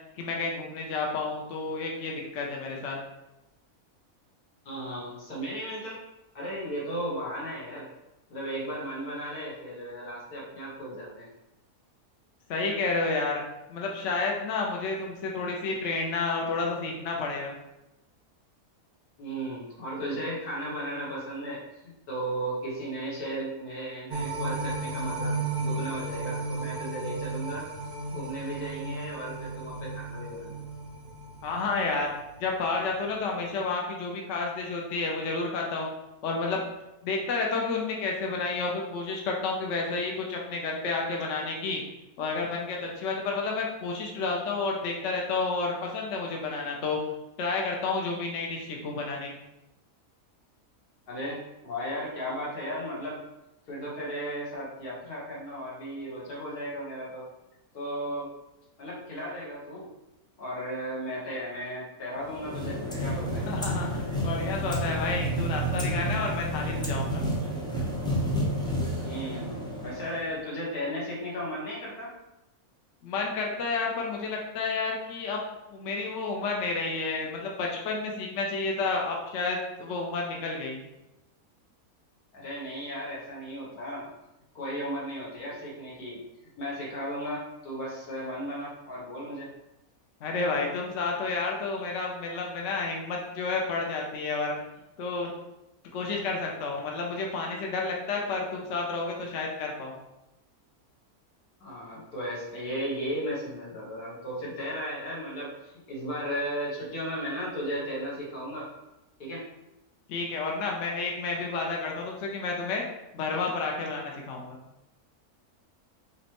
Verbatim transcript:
कि मैं कहीं घूमने जा पाऊँ, तो एक ये दिक्कत है मेरे साथ। हाँ, समय नहीं मिलता। अरे ये तो बहाना है यार, मतलब एक बार मन बना ले फिर रास्ते अपने आप खुल जाते हैं। सही कह रहे हो यार। मतलब शायद ना मुझे तुमसे थोड़ी सी प्रेरणा और थोड़ा सा सीखना पड़ेगा। हम्म और तुझे खाना बनाना पसंद है, तो किसी नए शहर में नए स्वाद चखने का मजा दुगना हो जाएगा। तो मैं तुझे ले चलूंगा, घूमने भी जाएंगे और फिर तू वहाँ पे खाना भी बनाना। हाँ हाँ यार, जब बाहर जाता हूँ ना तो हमेशा वहाँ की जो भी खास डिश होती है वो जरूर खाता हूँ। और मतलब देखता रहता हूँ कि उनने कैसे बनाई है, और फिर कोशिश करता हूँ कि वैसा ही कुछ अपने घर पे आके बनाने की। और अगर बन गया तो अच्छी बात है, पर मतलब मैं कोशिश डालता हूँ और देखता रहता हूँ, और पसंद है मुझे बनाना, तो ट्राई करता हूँ जो भी नई डिश सीखूं बनाने की। अरे वाह यार, क्या बात है यार, मतलब फिर तो तेरे साथ यात्रा करना और भी रोचक हो जाएगा मेरा तो तो मतलब खिला देगा तू, और मैं ते, मैं तैरा दूंगा तुझे, क्या बोलता है? बढ़िया तो होता है भाई, तू रास्ता दिखाना और मैं थाली से जाऊंगा। हम्म वैसे तुझे तैरने सीखने का मन नहीं करता? मन करता है यार, पर मुझे लगता है यार कि अब मेरी वो उम्र नहीं रही है। मतलब बचपन में सीखना चाहिए था, अब शायद वो उम्र निकल गई। अरे नहीं यार, ऐसा नहीं होता, कोई उम्र नहीं होती यार सीखने की। मैं सिखा दूंगा, तू बस बन बना और बोल मुझे। अरे भाई तुम साथ हो यार, तो मेरा मतलब मेरा हिम्मत जो है बढ़ जाती है। और तो कोशिश कर सकता हूँ। मतलब मुझे पानी से डर लगता है, पर तुम साथ रहोगे तो शायद कर पाऊँ। हाँ तो ऐसे ये ये मैं सुनना चाहता था, तो फिर तैरा है यार, मतलब इस बार अ, छुट्टियों में मैं ना तुझे तैरना सिखाऊंगा, ठीक है? ठीक है, और ना मैं एक मैं भी वादा करता हूँ तुमसे कि मैं तुम्हें भरवा पराठे बनाना सिखाऊंगा।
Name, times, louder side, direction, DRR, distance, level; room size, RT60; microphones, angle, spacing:
voice 1, 0.2-3.0 12.5-13.4 13.7-17.5 31.4-32.1 32.4-35.9 36.2-36.6 37.0-41.8 42.2-47.0 47.4-49.4 63.5-67.2 73.0-80.9 90.2-94.5 95.0-95.3 95.9-100.0 110.1-112.8 113.1-114.6, left 3 dB, 60° left, 0 dB, 0.9 m, -30 dB
voice 2, 4.7-6.0 6.3-7.9 8.3-11.3 19.2-27.7 28.1-30.6 51.1-53.2 53.7-57.2 57.7-58.3 58.8-59.9 60.4-63.4 69.0-69.5 69.8-72.1 82.3-84.1 84.5-86.2 86.6-89.5 101.6-108.7 109.2-109.4, equal, 85° left, -6 dB, 2.0 m, -35 dB
sound 1, 24.1-32.5 32.9-33.0, right 3 dB, 75° right, 0.4 m, -34 dB
sound 2, 62.2-70.4, right 1 dB, 5° left, 0.4 m, -30 dB
5.2 x 3.1 x 2.9 m, 0.92 s
omnidirectional pair, 1.6 m